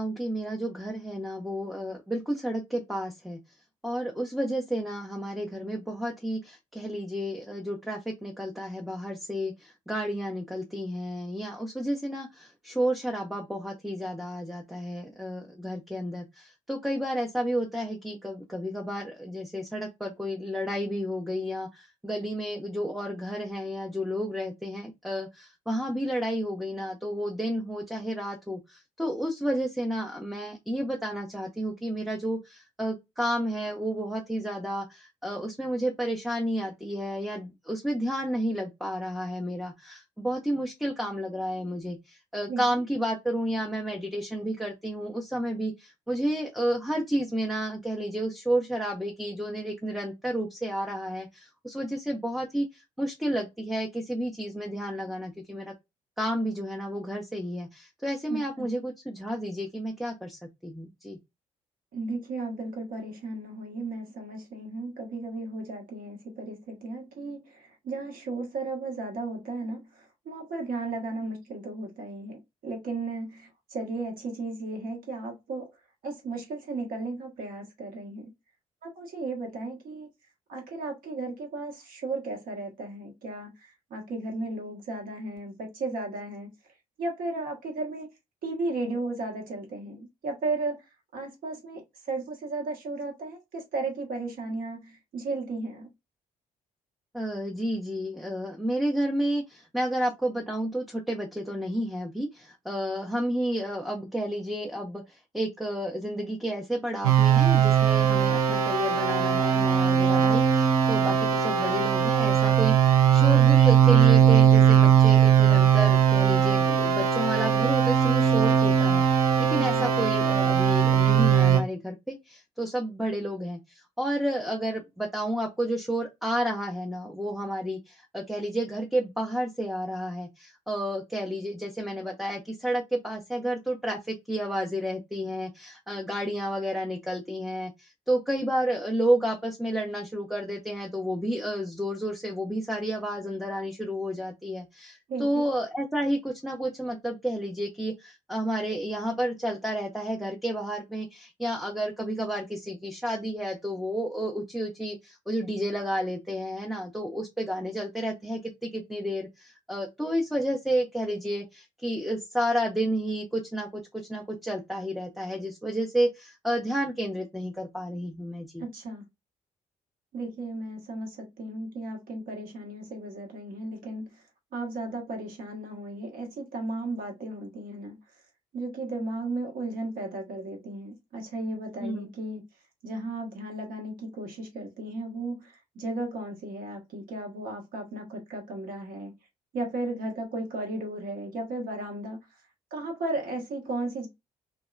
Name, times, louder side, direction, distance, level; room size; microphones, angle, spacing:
voice 1, 0.0-3.4 3.8-55.7 56.2-61.2 97.1-168.6 181.8-182.1, equal, ahead, 0.6 m, -31 dB
voice 2, 42.5-42.8 58.2-58.7 61.9-75.7 76.0-78.3 78.8-80.1 80.5-86.5 87.0-88.1 88.4-90.8 91.1-95.9 119.5-119.9 145.1-145.4 168.6-169.0 170.1-174.1 174.5-178.0 178.5-182.4 182.8-189.1 189.5-192.2 192.7-194.1, right 2 dB, 55° right, 1.0 m, -35 dB
sound 1, 107.0-121.6, right 8 dB, 75° right, 0.5 m, -20 dB
2.8 x 2.2 x 2.3 m
figure-of-eight pair, 45°, 18 cm